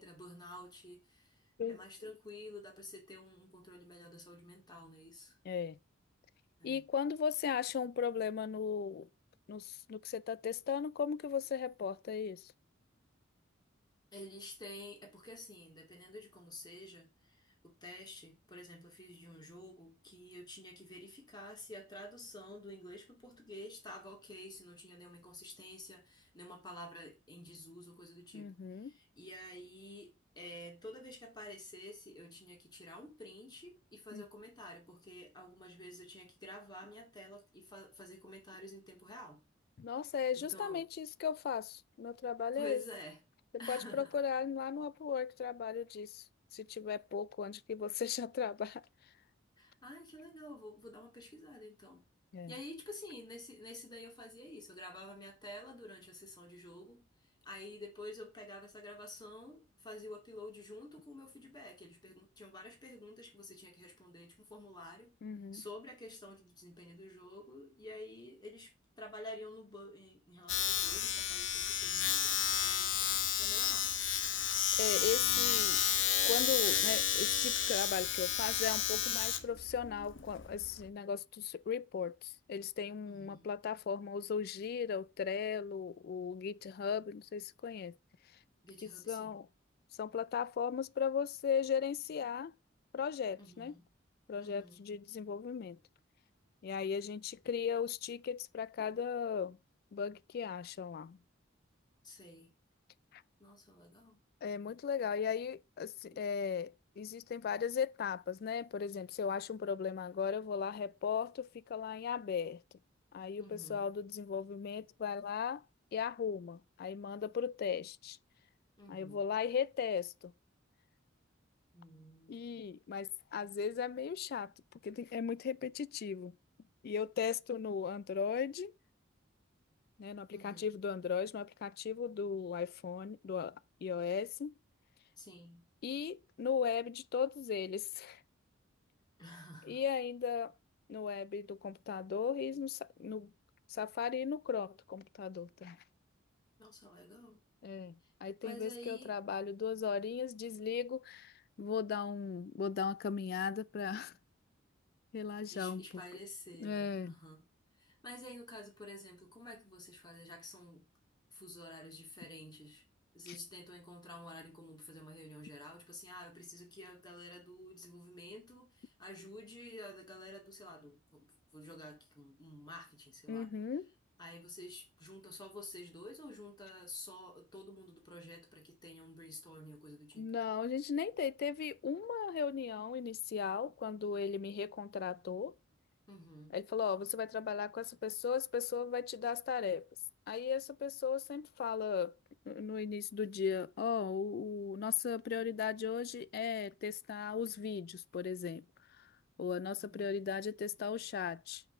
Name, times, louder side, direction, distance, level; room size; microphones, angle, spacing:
voice 1, 0.0-1.4 1.7-5.4 6.6-6.8 14.1-28.5 28.7-39.4 40.3-40.8 42.5-43.2 43.6-44.1 49.6-52.1 52.5-65.2 65.5-73.0 73.4-73.9 83.1-83.5 88.6-89.4 93.4-93.9 94.4-94.8 102.0-102.5 103.4-104.2 113.4-113.9 118.8-119.2 121.7-122.6 130.3-130.7 135.2-135.7 139.2-139.8 146.6-147.4 148.0-148.1 148.4-149.2 155.5-157.5 157.8-160.9 161.3-162.8 163.1-173.5 174.2-180.3 186.1-186.6 199.8-200.1, left 1 dB, 20° left, 2.4 m, -50 dB
voice 2, 5.5-5.8 6.6-9.1 9.5-12.5 28.3-28.9 34.1-34.2 39.8-42.8 43.7-46.2 46.5-48.8 52.3-52.5 65.2-65.6 74.8-75.8 76.2-87.9 88.8-89.5 90.0-92.5 92.9-93.7 94.3-95.8 96.6-99.6 99.9-101.2 103.1-103.2 104.4-112.6 113.1-115.6 115.9-118.2 118.9-120.3 122.3-124.5 124.8-126.3 126.8-128.7 130.0-133.6 133.8-134.5 135.8-138.2 139.6-140.5 140.9-143.3 143.7-145.8 147.6-154.1 155.1-155.8 156.1-156.2 156.6-157.2 163.3-163.4 173.3-173.9 180.2-185.5 186.5-189.9 190.3-192.2 192.5-198.6 199.0-199.1 199.4-201.6, left 7 dB, 55° left, 0.3 m, -37 dB
Domestic sounds home sounds, 70.5-80.9, left 10 dB, 75° left, 1.0 m, -32 dB
6.2 x 5.5 x 5.5 m
head